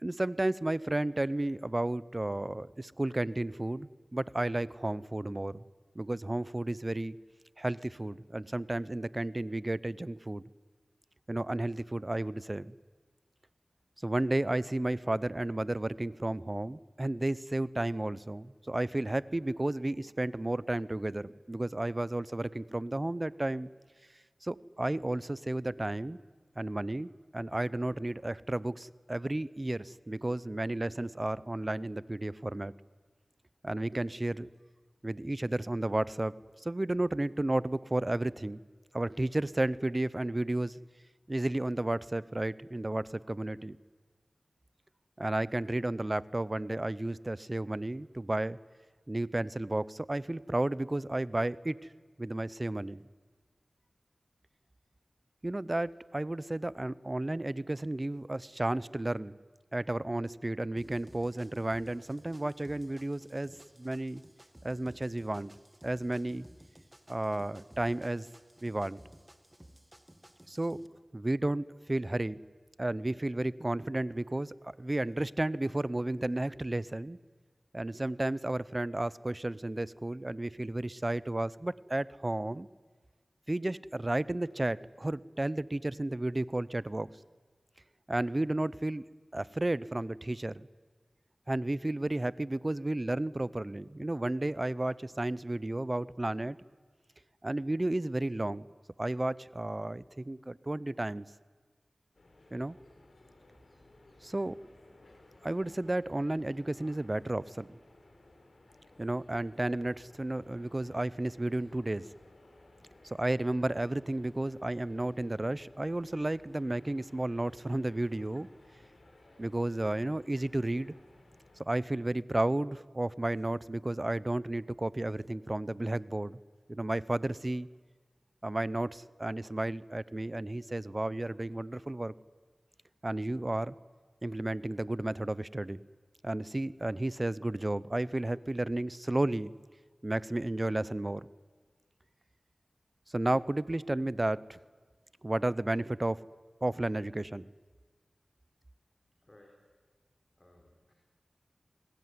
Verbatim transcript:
And sometimes my friend tell me about uh, school canteen food, but I like home food more because home food is very healthy food. And sometimes in the canteen we get a junk food, you know, unhealthy food, I would say. So one day I see my father and mother working from home and they save time also. So I feel happy because we spent more time together because I was also working from the home that time. So I also save the time and money and I do not need extra books every years because many lessons are online in the P D F format and we can share with each others on the WhatsApp. So we do not need to notebook for everything. Our teachers send P D F and videos easily on the WhatsApp, right, in the WhatsApp community. And I can read on the laptop. One day I used the save money to buy new pencil box. So I feel proud because I buy it with my save money. You know that I would say the on- online education give us chance to learn at our own speed and we can pause and rewind and sometimes watch again videos as many as much as we want, as many uh, time as we want. So we don't feel hurry and we feel very confident because uh, we understand before moving the next lesson. And sometimes our friend asks questions in the school and we feel very shy to ask. But at home, we just write in the chat or tell the teachers in the video call chat box. And we do not feel afraid from the teacher. And we feel very happy because we learn properly. You know, one day I watch a science video about planet and video is very long. So I watch, uh, I think, uh, twenty times, you know. So I would say that online education is a better option, you know, and ten minutes, you know, because I finish video in two days. So I remember everything because I am not in the rush. I also like the making small notes from the video because, uh, you know, easy to read. So I feel very proud of my notes because I don't need to copy everything from the blackboard. You know, my father see uh, my notes and smile at me and he says, "Wow, you are doing wonderful work, and you are implementing the good method of study." And see, and he says, "Good job." I feel happy learning slowly makes me enjoy lesson more. So now, could you please tell me that what are the benefit of offline education? Right. Um,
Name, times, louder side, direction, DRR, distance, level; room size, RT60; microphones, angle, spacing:
voice 1, 0.0-5.6 5.9-7.2 7.6-10.4 11.3-12.7 14.0-23.7 24.4-26.2 26.6-32.7 33.6-34.5 35.0-38.6 38.9-40.8 41.3-43.8 45.2-48.6 49.1-51.9 52.2-53.0 55.4-59.3 59.7-63.5 63.8-64.2 64.6-65.5 65.8-66.4 67.1-68.3 68.6-69.0 70.5-70.8 71.1-72.4 72.8-77.2 77.7-82.7 83.5-87.1 88.1-89.0 89.3-90.6 91.5-96.6 97.4-98.7 99.0-101.2 102.5-102.8 104.2-104.6 105.4-107.8 109.0-112.1 113.0-118.5 119.4-120.9 121.7-126.4 126.7-127.7 128.4-132.1 133.0-133.7 134.2-135.8 136.2-139.5 140.0-141.3 143.1-144.6 145.2-146.2 146.6-147.4, right 1 dB, 30° right, 19 dB, 0.8 m, -32 dB
sound 1, 60.8-70.9, right 1 dB, 15° right, 1.8 m, -57 dB
sound 2, 102.1-121.6, left 2 dB, 65° left, 4.7 m, -59 dB
voice 2, 149.2-149.7 150.4-150.9, left 1 dB, 25° left, 1 dB, 4.4 m, -60 dB
29.0 x 20.0 x 9.6 m, 1.4 s
wide cardioid pair, 55°, 0 cm